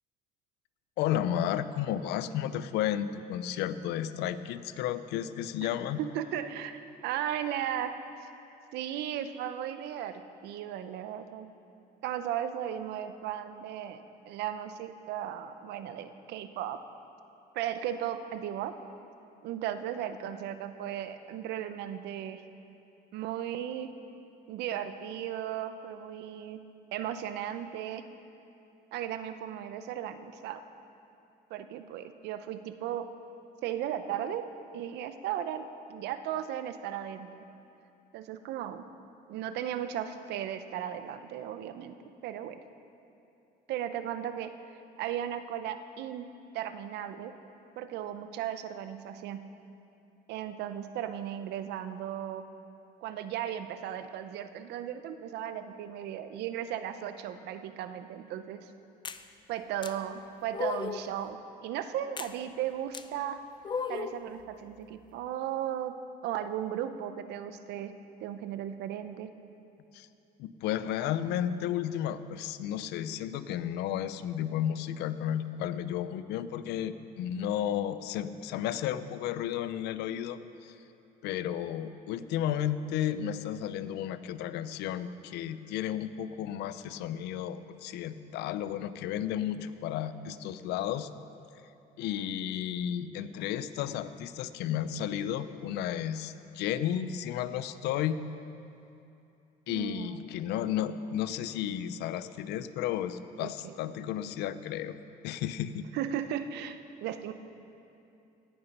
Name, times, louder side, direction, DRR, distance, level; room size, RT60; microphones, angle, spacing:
voice 1, 1.0-6.0 69.9-70.1 70.4-80.8 81.2-91.1 92.0-98.2 99.7-105.0 105.2-105.9, left 10 dB, 85° left, 13 dB, 0.5 m, -33 dB
voice 2, 6.0-7.9 8.7-10.1 10.4-11.5 12.0-16.8 17.5-18.7 19.4-22.4 23.1-23.9 24.5-26.6 26.9-28.0 28.9-30.6 31.5-33.1 33.6-34.4 34.7-37.3 38.1-38.8 39.3-42.0 42.2-42.6 43.7-44.5 45.0-46.3 46.5-47.3 47.8-49.4 50.3-52.5 53.0-58.7 59.5-61.4 61.6-63.4 63.9-65.9 66.2-67.9 68.2-69.3 99.7-100.2 103.4-103.5 105.9-107.3, right 10 dB, 80° right, 10 dB, 0.7 m, -36 dB
sound 1, 59.0-59.2 59.8-59.9 60.5-61.1 62.2-62.3 62.9-63.1 63.6-64.2, left 5 dB, 25° left, 0.5 m, -35 dB
17.5 x 6.9 x 5.4 m, 2.7 s
cardioid pair, 110°, 17 cm